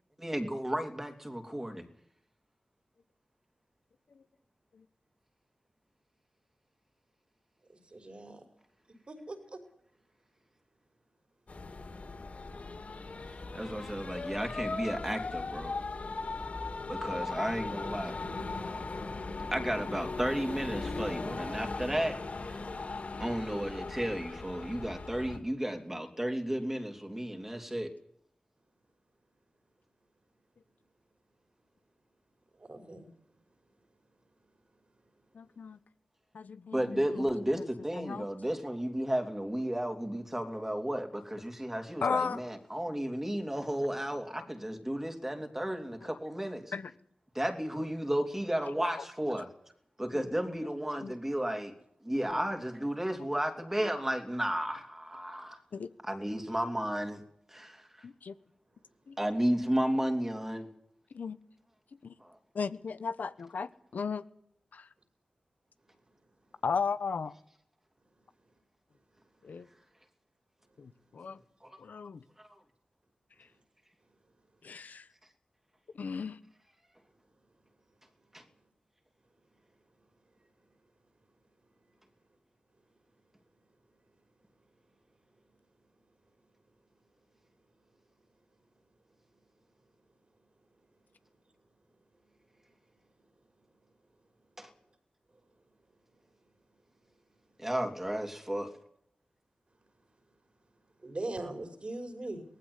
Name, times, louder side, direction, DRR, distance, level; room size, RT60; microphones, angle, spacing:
voice 1, 0.2-1.9 13.5-15.7 16.9-18.2 19.5-22.2 22.4-22.7 23.2-27.9 36.7-46.7 47.3-49.5 50.0-51.7 52.0-55.6 56.0-57.2 57.5-58.1 59.2-60.7 62.2-62.3 71.6-71.8 72.4-72.6 78.3-78.4 94.6-94.7 97.6-98.7, right 1 dB, 15° right, 4 dB, 3.2 m, -33 dB
voice 2, 7.7-8.4 9.1-9.6 32.6-33.1 101.0-102.4, right 2 dB, 40° right, 7 dB, 5.5 m, -40 dB
sound 1, 11.5-25.4, left 3 dB, 60° left, 3.8 m, -38 dB
voice 3, 35.3-35.8 36.3-37.3 37.6-37.7 38.0-38.2 42.0-42.4 46.7-46.9 48.8-48.9 50.1-50.2 51.0-51.2 52.3-52.4 55.7-55.9 58.0-58.3 59.1-59.2 61.1-61.4 62.0-62.1 62.5-64.3 64.7-64.9 66.6-67.3 69.4-69.7 70.8-71.4 71.8-72.2 74.6-75.1 76.0-76.4, left 5 dB, 90° left, 12 dB, 1.2 m, -35 dB
20.0 x 15.0 x 9.7 m, 0.70 s
wide cardioid pair, 115°, 3 cm